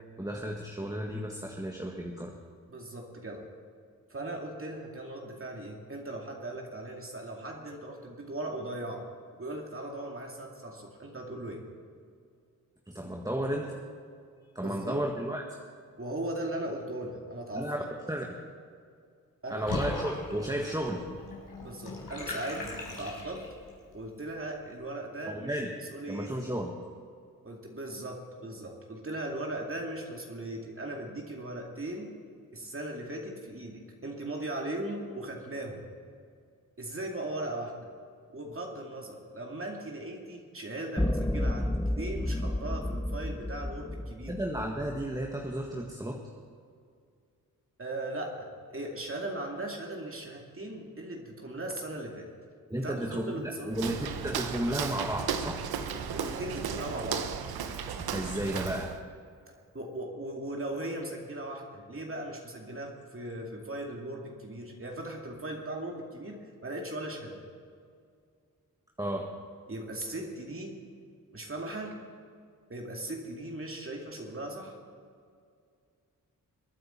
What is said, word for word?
ودخلت الشغلانه دي بس عشان هي شبه الكارد. بالظبط كده. فانا قلت لها كان رد فعلي ايه؟ انت لو حد قال لك تعالى لي الساعه، لو حد انت رحت اديته ورق وضيعه ويقول لك تعالى دور معايا الساعه تسعة الصبح، انت هتقول له ايه؟ طب ما تدور انت، طب ما بالظبط. ندور دلوقتي. وهو ده اللي انا قلته لها، انا انا اتعصبت. هروح اشتغل، انا انا ورايا شغل وشايف شغلي. بالظبط، انا ساعتها اتعصبت وقلت لها الورق ده مش ومالي لما تشوف مسؤوليتي. شغل. قلت بالظبط بالظبط قلت لها الورق ده مش مسؤوليتي، انا مديك الورقتين السنه اللي فاتت في ايدك، انت ماضيه عليهم وختماهم، ازاي بقى ورقه واحده؟ وبغض النظر لما انت لقيتي شهاده متسجله عندك ليه مش حطاها في الفايل بتاع الوورد الكبير؟ الشهاده اللي عندها دي اللي هي بتاعت وزاره الاتصالات. آه لا، هي الشهاده اللي عندها شهاده من الشهادتين اللي اديتهم لها السنه اللي فاتت اللي انت بتاعت وزاره اديتهم لا الاتصالات. اللي انت اديتهم لها مع بعض صح؟ الاثنين اديتهم مع بعض. ازاي ده بقى؟ و- و- و- ولو هي مسجله واحده ليه بقى مش مسجلاها في في فايل الوورد الكبير؟ هي فتحت الفايل بتاع الوورد الكبير ما لقتش ولا شهاده، اه يبقى الست دي مش فاهمه حاجه، يبقى الست دي مش شايفه شغلها صح.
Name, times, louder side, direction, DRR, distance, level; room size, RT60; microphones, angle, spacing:
voice 1, 0.2-2.3 12.9-13.8 14.5-15.4 17.5-17.8 18.1-18.2 19.5-21.1 25.3-25.7 26.1-26.7 44.3-46.2 52.7-55.7 58.0-58.9 69.0-69.3, right 1 dB, 10° right, 0 dB, 1.6 m, -33 dB
voice 2, 2.7-3.4 4.1-9.0 9.3-11.6 14.6-15.0 16.0-17.9 19.4-19.7 21.6-23.4 23.9-26.3 27.4-32.2 32.5-35.9 36.8-37.9 38.3-44.4 47.8-52.3 52.8-53.7 55.9-57.3 59.7-67.4 69.7-70.8 71.3-72.0 72.7-74.8, right 1 dB, 35° right, 0 dB, 2.4 m, -38 dB
Water / Bathtub (filling or washing), 19.6-23.7, left 3 dB, 70° left, 4.6 m, -38 dB
sound 1, 41.0-45.3, left 1 dB, 5° left, 0.7 m, -31 dB
Walk footsteps, 53.7-59.0, right 7 dB, 85° right, 0.9 m, -35 dB
22.5 x 9.3 x 4.4 m, 2.2 s
cardioid pair, 45°, 36 cm